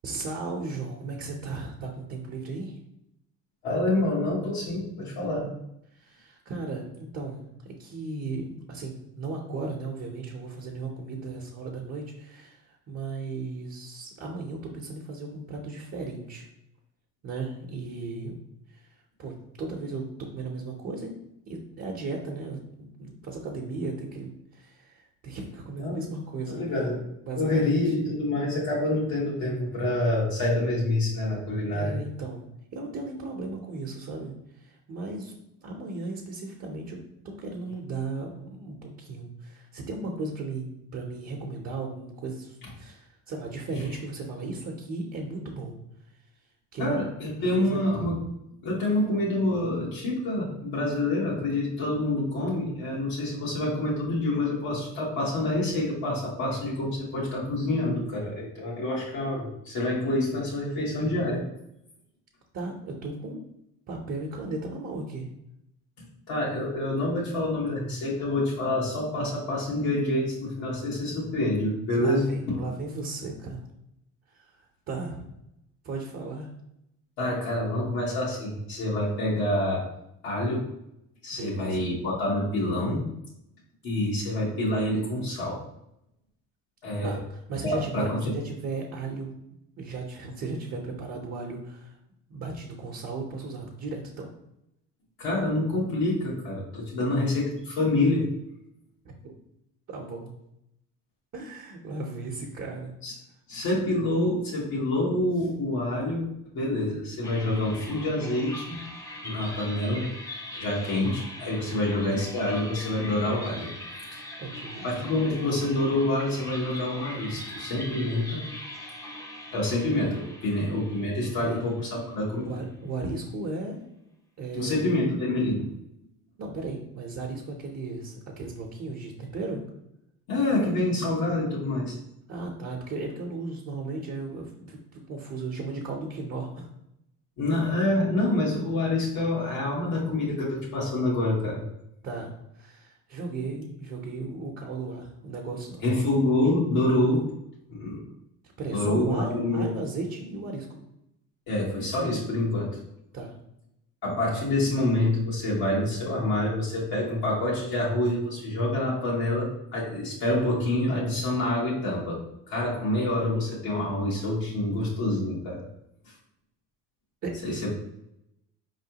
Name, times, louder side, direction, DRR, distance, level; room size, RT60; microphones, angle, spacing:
voice 1, 0.0-2.8 5.9-7.4 7.8-16.5 17.2-18.4 18.7-18.9 19.2-21.1 21.5-26.6 27.2-27.9 31.6-32.4 32.7-35.3 35.6-37.0 37.2-40.7 40.9-45.7 46.7-47.0 47.4-47.8 62.5-63.4 63.9-65.3 71.9-73.6 74.3-74.6 74.9-75.2 75.8-76.5 81.3-81.9 87.0-89.3 89.8-91.9 92.3-94.3 99.0-99.4 99.9-100.3 101.3-102.9 111.7-112.1 114.4-114.9 121.4-121.6 122.4-123.8 124.4-124.9 126.4-129.6 132.3-136.7 142.0-145.8 148.6-150.7 153.1-153.3 167.2-167.4, right 3 dB, 45° right, 0 dB, 0.8 m, -36 dB
voice 2, 3.6-5.5 25.8-26.0 26.5-27.0 27.4-32.0 46.8-48.2 48.6-61.4 66.3-72.6 77.2-79.9 80.2-80.6 81.2-83.0 83.8-85.6 86.8-87.2 87.6-88.3 95.2-98.3 103.0-103.1 103.5-106.3 106.5-108.8 109.2-110.1 110.6-113.7 114.1-114.3 114.8-118.4 119.5-122.5 124.5-125.6 130.3-132.0 137.4-141.6 145.8-147.2 147.7-148.0 148.7-149.7 151.5-152.7 154.0-162.2 162.5-165.6 167.4-167.7, left 1 dB, 75° left, -6 dB, 1.4 m, -27 dB
sound 1, 107.2-122.5, left 1 dB, 10° left, 0.6 m, -42 dB
4.5 x 3.2 x 2.8 m, 0.82 s
cardioid pair, 100°, 35 cm